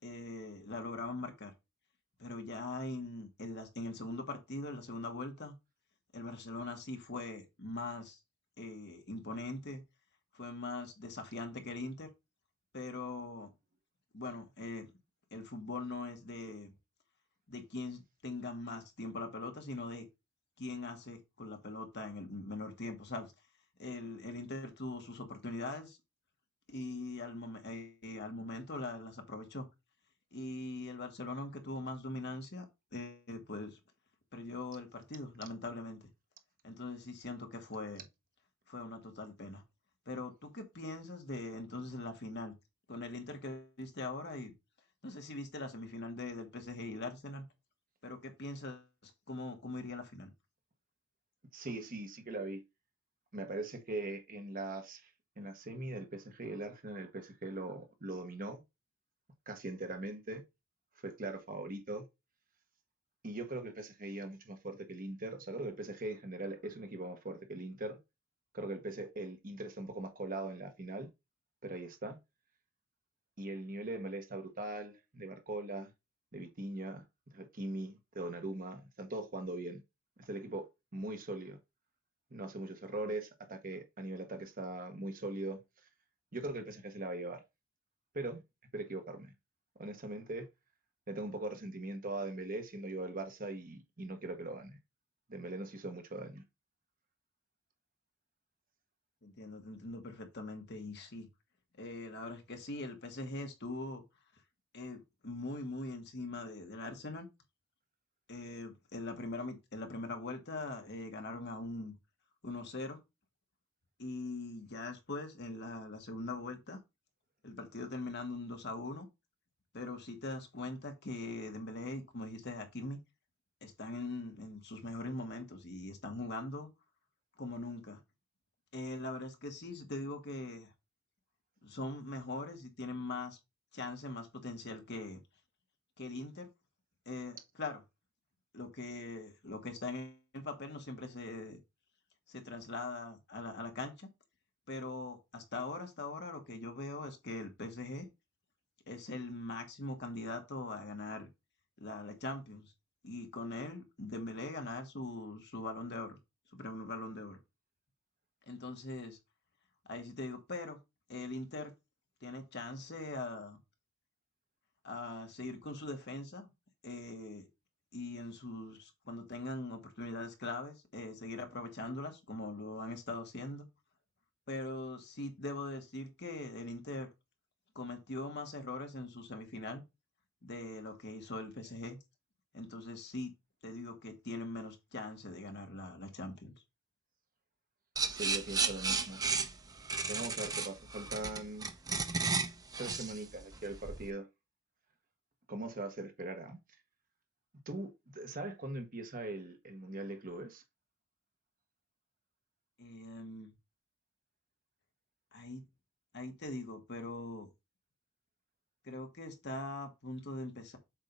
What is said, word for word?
eh, la lograban marcar. Pero ya en, en, la- en el segundo partido, en la segunda vuelta, el Barcelona sí fue más eh, imponente, fue más desafiante que el Inter, pero bueno, eh, el fútbol no es de, de quién tenga más tiempo la pelota, sino de quién hace con la pelota en el menor tiempo, ¿sabes? El, el Inter tuvo sus oportunidades y al, momen- eh, al momento la- las aprovechó. Y el Barcelona, aunque tuvo más dominancia, eh, pues perdió el partido, lamentablemente. Entonces sí siento que fue, fue una total pena. Pero ¿tú qué piensas de entonces la final? Con el Inter que viste ahora y no sé si viste la semifinal de- del P S G y el Arsenal, pero ¿qué piensas? ¿Cómo, cómo iría la final? Sí, sí, sí que la vi. Me parece que en las, en la semi del P S G y el Arsenal, el P S G lo, lo dominó casi enteramente, fue claro favorito. Y yo creo que el P S G iba mucho más fuerte que el Inter. O sea, creo que el P S G en general es un equipo más fuerte que el Inter. Creo que el, P S el Inter está un poco más colado en la final, pero ahí está. Y el nivel de Dembélé está brutal, de Barcola, de Vitinha, de Hakimi, de Donnarumma, están todos jugando bien. Es el equipo muy sólido, no hace muchos errores, ataque, a nivel ataque está muy sólido. Yo creo que el P S G se la va a llevar, pero espero equivocarme. Honestamente, le tengo un poco de resentimiento a Dembélé, siendo yo del Barça y, y no quiero que lo gane. Dembélé nos hizo mucho daño. Te entiendo, te entiendo perfectamente y sí. Eh, la verdad es que sí, el P S G estuvo eh, muy, muy encima de- del Arsenal. Eh, en la primera, mit- en la primera vuelta eh, ganaron a un uno cero y ya después en la, la segunda vuelta el partido terminando un dos a uno, pero sí te das cuenta que Dembélé y como dijiste Hakimi están en, en sus mejores momentos y están jugando como nunca. Eh, la verdad es que sí, si te digo que son mejores y tienen más chance, más potencial que, que el Inter. Eh, claro, lo que, lo que está en el papel no siempre se, se traslada a la, a la cancha, pero hasta ahora, hasta ahora lo que yo veo es que el P S G es el máximo candidato a ganar la, la Champions y con él Dembélé ganar su, su balón de oro, su primer balón de oro. Entonces, ahí sí te digo, pero el Inter tiene chance a, a seguir con su defensa eh, y en sus, cuando tengan oportunidades claves, eh, seguir aprovechándolas como lo han estado haciendo. Pero sí debo decir que el Inter cometió más errores en su semifinal de lo que hizo el P S G. Entonces sí te digo que tienen menos chance de ganar la, la Champions. Sí, yo pienso lo mismo. Pues vamos a ver qué pasa. Faltan tres semanitas de aquí al partido. ¿Cómo se va a hacer esperar a? ¿Tú sabes cuándo empieza el, el Mundial de Clubes? Em, ahí, ahí te digo, pero creo que está a punto de empezar.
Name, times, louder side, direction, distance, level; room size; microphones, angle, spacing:
voice 1, 0.0-1.5 2.2-5.5 6.1-8.2 8.6-9.8 10.3-12.1 12.7-13.5 14.1-14.9 15.3-16.7 17.5-20.0 20.6-23.3 23.8-26.0 26.7-29.6 30.3-32.6 32.9-33.8 34.3-36.0 36.6-38.0 38.7-39.6 40.1-42.5 42.9-44.5 45.0-47.4 48.0-50.3 99.2-101.3 101.8-104.0 104.7-107.3 108.3-111.9 112.4-113.0 114.0-116.8 117.4-119.1 119.7-123.0 123.6-126.7 127.4-128.0 128.7-130.7 131.6-133.4 133.7-135.2 136.0-136.5 137.1-137.8 138.5-141.6 142.3-144.1 144.7-148.1 148.9-151.3 151.8-152.7 153.0-156.2 156.5-157.4 158.5-159.2 159.9-160.8 161.1-161.7 162.2-163.6 164.8-166.5 166.8-167.5 167.9-173.6 174.5-177.1 177.7-179.8 180.4-182.0 182.5-183.3 183.6-186.5 202.8-203.5 205.3-205.6 206.1-207.5 208.8-210.8, left 2 dB, 55° left, 1.4 m, -42 dB
voice 2, 51.5-52.6 53.3-55.1 55.4-58.6 59.5-60.4 61.0-62.1 63.2-68.0 68.5-71.1 71.6-72.2 73.4-75.9 76.3-77.0 77.3-79.8 80.3-81.6 82.3-85.6 86.3-87.4 88.1-88.4 88.7-89.3 89.8-90.5 91.1-94.8 95.3-96.4 188.1-189.2 190.1-191.7 192.8-194.3 195.5-196.6 197.7-200.6, right 2 dB, 40° right, 1.1 m, -41 dB
sound 1, 188.0-194.1, right 4 dB, 20° right, 0.6 m, -34 dB
7.5 x 2.7 x 5.3 m
head